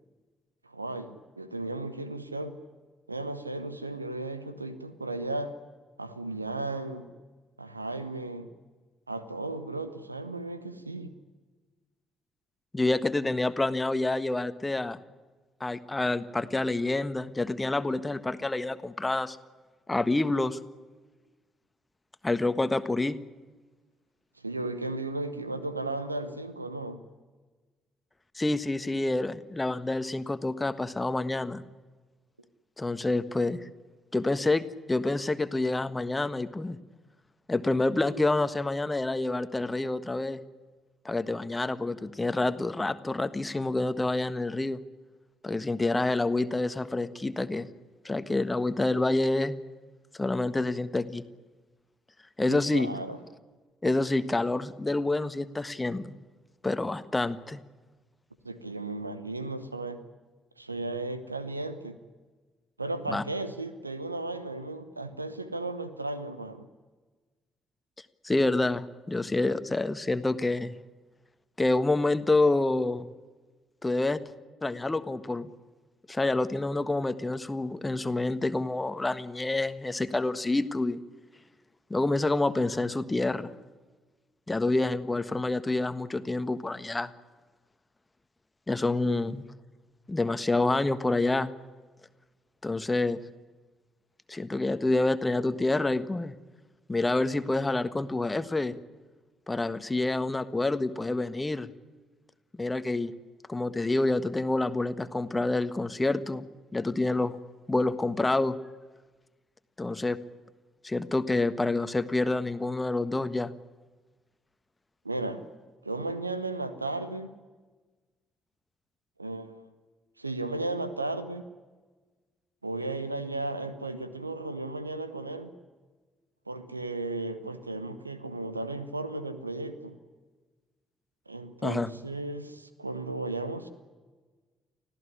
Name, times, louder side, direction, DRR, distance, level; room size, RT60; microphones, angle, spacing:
voice 1, 0.6-2.6 3.1-5.5 6.0-7.1 7.6-8.5 9.1-11.1 24.4-27.0 52.5-53.2 58.4-60.0 60.6-62.0 62.8-66.7 89.0-89.2 115.0-115.4 115.8-117.4 119.2-119.7 120.2-121.4 122.6-125.5 126.5-130.0 131.3-133.7, right 2 dB, 90° right, 14 dB, 1.0 m, -35 dB
voice 2, 12.7-15.0 15.6-19.4 19.9-20.6 22.2-23.2 28.3-31.6 32.8-33.6 34.1-34.6 34.9-36.8 37.5-40.4 41.0-44.8 45.4-47.7 48.0-49.6 50.2-51.2 52.4-52.9 53.8-56.2 56.6-57.6 63.1-63.2 68.2-70.7 71.6-73.1 73.8-74.2 74.6-75.5 76.1-81.0 81.9-83.5 84.5-87.1 88.7-89.4 90.1-91.5 92.6-93.2 94.3-96.3 96.9-98.7 99.5-101.7 102.6-103.1 103.5-106.5 106.7-107.3 107.7-108.6 109.8-110.2 110.8-113.5 131.6-131.9, left 2 dB, 20° left, 13 dB, 1.5 m, -27 dB
25.5 x 16.0 x 10.0 m, 1.3 s
figure-of-eight pair, 45°, 0 cm